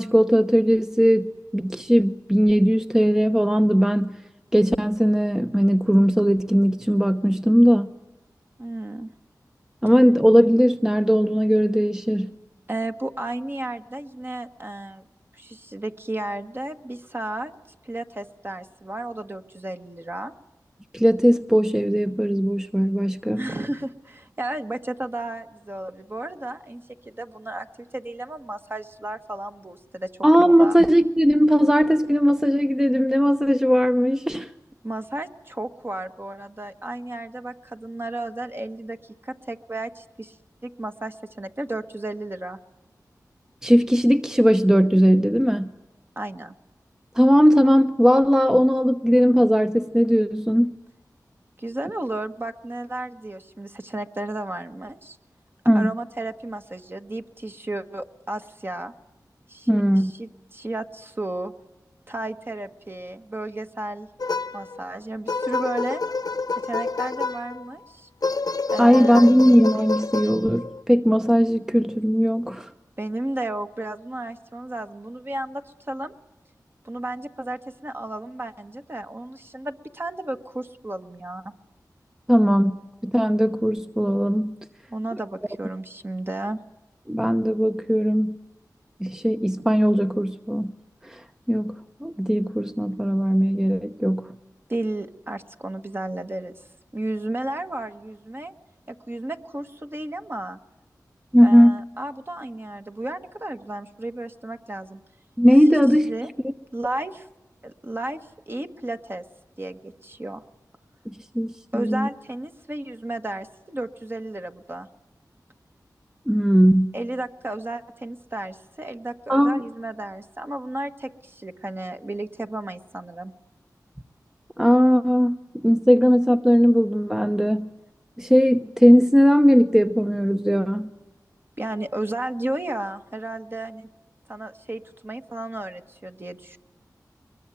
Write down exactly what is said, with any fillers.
çikolata atölyesi bir kişi bin yedi yüz T L falandı. Ben geçen sene hani kurumsal etkinlik için bakmıştım da. Hmm. Ama olabilir. Nerede olduğuna göre değişir. Ee, bu aynı yerde yine e, Şişli'deki yerde bir saat pilates dersi var. O da dört yüz elli lira. Pilates boş, evde yaparız, boş ver başka. Ya evet, bachata daha güzel olabilir. Bu arada aynı şekilde bunlar aktivite değil ama masajlar falan bu sitede çok Aa, moda. masaja gidelim. Pazartesi günü masaja gidelim. Ne masajı varmış? Masaj çok var bu arada. Aynı yerde bak, kadınlara özel elli dakika tek veya çift kişilik masaj seçenekleri dört yüz elli lira. Çift kişilik kişi başı dört yüz elli değil mi? Aynen. Tamam tamam. Vallahi onu alıp gidelim pazartesi. Ne diyorsun? Güzel olur. Bak neler diyor şimdi, seçenekleri de varmış. Hı. Aromaterapi masajı, deep tissue Asya, Hı. shi- shi- shiatsu, Thai terapi, bölgesel masaj. Yani bir sürü böyle seçenekler de varmış. Ay Ee, ben bilmiyorum hangisi iyi olur. Pek masaj kültürüm yok. Benim de yok. Biraz bunu araştırmamız lazım. Bunu bir anda tutalım. Bunu bence pazartesine alalım bence de. Onun dışında bir tane de böyle kurs bulalım ya. Tamam. Bir tane de kurs bulalım. Ona da bakıyorum şimdi. Ben de bakıyorum. Şey İspanyolca kursu falan. Yok. Dil kursuna para vermeye gerek yok. Dil artık onu biz hallederiz. Yüzmeler var. Yüzme, ya yüzme kursu değil ama Hı ee, hı. aa, bu da aynı yerde. Bu yer ne kadar güzelmiş. Burayı bir araştırmak lazım. Neydi adı Şişli şimdi? Life Life E Pilates diye geçiyor. Şişli. Özel tenis ve yüzme dersi dört yüz elli lira bu da. Hmm. elli dakika özel tenis dersi, elli dakika Aa, özel yüzme dersi. Ama bunlar tek kişilik, hani birlikte yapamayız sanırım. aa, Instagram hesaplarını buldum ben de. Şey tenisi neden birlikte yapamıyoruz ya? Yani özel diyor ya, herhalde hani sana şey tutmayı falan öğretiyor diye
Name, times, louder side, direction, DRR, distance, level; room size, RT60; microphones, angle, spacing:
voice 1, 0.0-4.1 4.5-7.9 9.8-12.3 20.9-23.5 30.2-34.5 43.6-45.7 47.1-50.7 55.7-55.9 59.7-60.1 68.8-72.7 82.3-84.5 87.1-88.4 89.0-90.7 91.0-91.2 91.5-91.8 92.0-94.3 101.3-101.8 105.4-106.1 111.3-112.1 116.3-116.9 119.3-119.6 124.6-125.4 125.6-127.7 128.2-130.9, equal, 5° right, 8 dB, 0.9 m, -18 dB
voice 2, 8.6-9.1 12.7-15.0 15.3-17.6 17.8-20.3 23.4-30.1 30.4-30.8 34.8-40.4 40.6-42.6 46.1-46.5 51.6-55.2 55.7-58.9 59.5-61.5 62.1-64.1 64.5-66.0 66.5-68.1 68.7-69.3 73.0-76.1 76.8-81.4 84.9-86.6 94.7-96.5 96.9-98.5 98.9-100.6 101.4-105.0 106.0-106.3 106.7-107.3 107.6-108.2 108.5-109.2 109.6-110.4 111.7-114.9 116.9-123.3 131.6-133.9 134.3-136.6, right 1 dB, 30° right, 7 dB, 1.6 m, -33 dB
sound 1, 64.2-64.8 65.3-67.7 68.2-70.8, left 3 dB, 65° left, 1.1 m, -28 dB
22.5 x 21.5 x 9.1 m, 1.0 s
wide cardioid pair, 50°, 7 cm